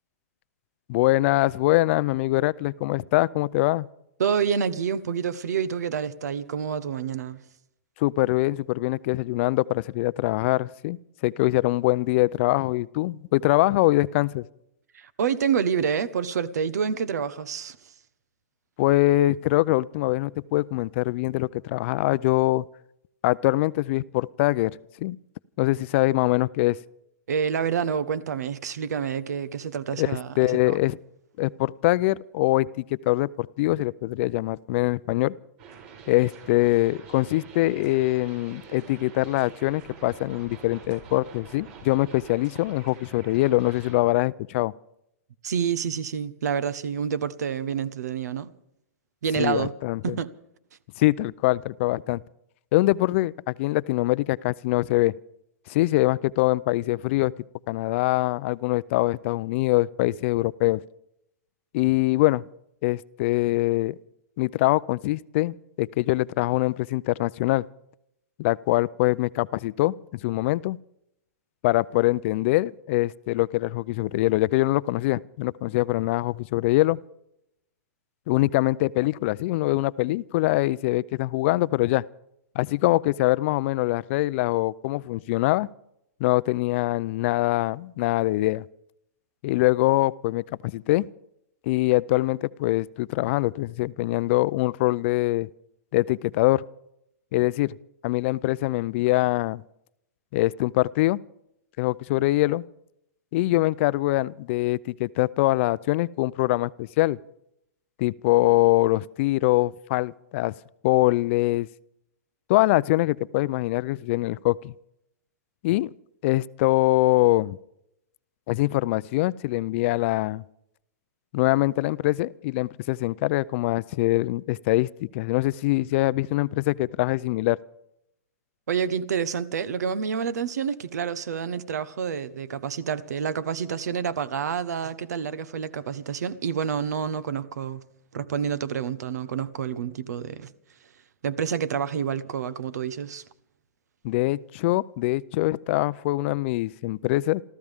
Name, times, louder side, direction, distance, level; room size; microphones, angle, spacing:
voice 1, 0.9-3.9 8.0-11.0 11.2-14.4 18.8-22.6 23.2-25.2 25.6-26.8 30.0-31.0 31.4-35.4 36.1-44.7 49.4-50.2 51.0-52.2 52.7-55.1 55.7-57.3 57.7-60.8 61.7-62.4 62.8-63.9 64.4-67.6 68.4-69.9 70.2-70.8 71.6-77.0 78.3-82.0 82.5-85.7 86.2-88.6 89.4-90.4 90.7-91.1 91.7-95.5 95.9-96.6 97.3-97.7 98.0-99.6 100.3-101.2 101.8-102.6 103.3-107.2 108.0-110.5 110.8-111.7 112.5-114.7 115.6-115.9 116.2-117.6 118.5-120.4 121.3-127.6 144.0-147.4, left 18 dB, 45° left, 0.5 m, -23 dB
voice 2, 4.2-7.4 14.9-17.8 27.3-30.8 45.4-48.5 49.2-49.7 50.0-50.3 128.7-137.8 138.1-140.5 141.2-143.2, right 7 dB, 75° right, 1.2 m, -28 dB
sound 1, 35.6-43.9, right 6 dB, 45° right, 7.0 m, -46 dB
28.5 x 14.0 x 3.6 m
hypercardioid pair, 130°, 9 cm